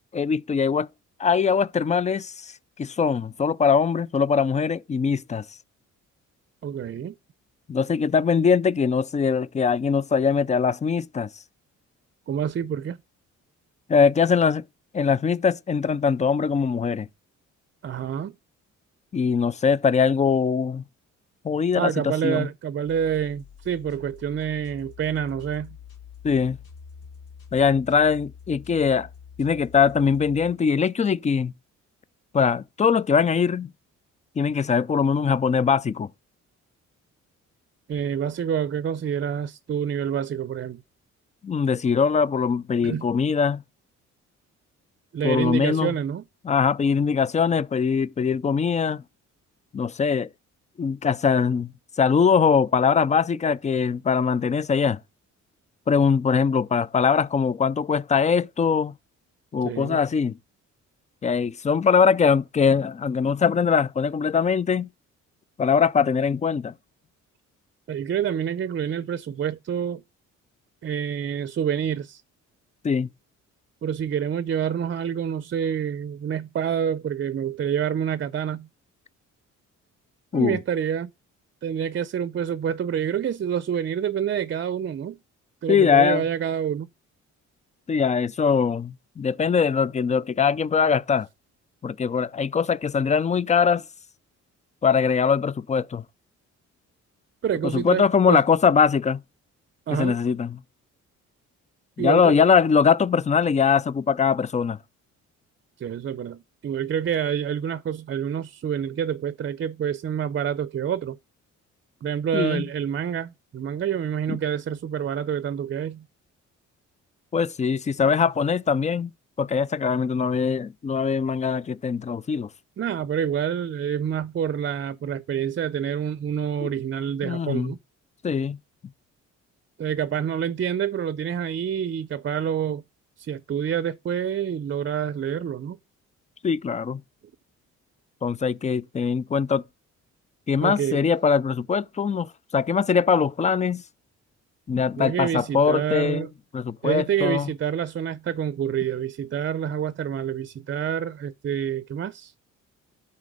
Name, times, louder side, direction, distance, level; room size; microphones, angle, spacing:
voice 1, 0.1-0.9 1.2-2.5 2.8-5.4 7.7-11.3 13.9-14.6 14.9-17.1 19.1-20.8 21.4-22.5 26.2-26.6 27.5-29.1 29.4-31.5 32.3-33.7 34.4-36.1 41.4-43.6 45.2-45.9 46.4-49.0 49.7-50.3 50.8-51.7 52.0-55.0 55.9-58.9 59.5-60.4 61.2-64.9 65.6-66.7 72.8-73.1 80.3-80.6 85.7-86.2 87.9-91.3 91.8-93.8 94.8-96.0 97.7-99.2 99.9-100.6 102.0-104.8 112.3-112.6 114.3-114.4 117.3-119.1 119.4-122.5 126.6-126.7 127.2-127.7 128.2-128.6 136.4-137.0 138.2-139.6 140.5-143.8 144.7-146.3 146.5-147.5, left 6 dB, 25° left, 0.4 m, -22 dB
voice 2, 6.6-7.1 12.3-13.0 17.8-18.3 21.8-25.8 37.9-40.8 42.8-43.1 45.1-46.2 59.6-60.0 67.9-70.0 70.8-72.2 73.8-78.7 80.3-81.1 81.6-85.2 85.6-86.9 97.4-98.4 99.9-100.2 102.0-102.4 105.8-111.2 112.0-116.1 122.8-127.8 129.8-132.8 133.2-135.8 140.6-141.0 145.0-146.3 146.8-152.3, right 8 dB, 40° right, 0.6 m, -27 dB
sound 1, 22.8-30.5, left 7 dB, 90° left, 2.7 m, -46 dB
12.0 x 4.2 x 4.9 m
cardioid pair, 90°, 30 cm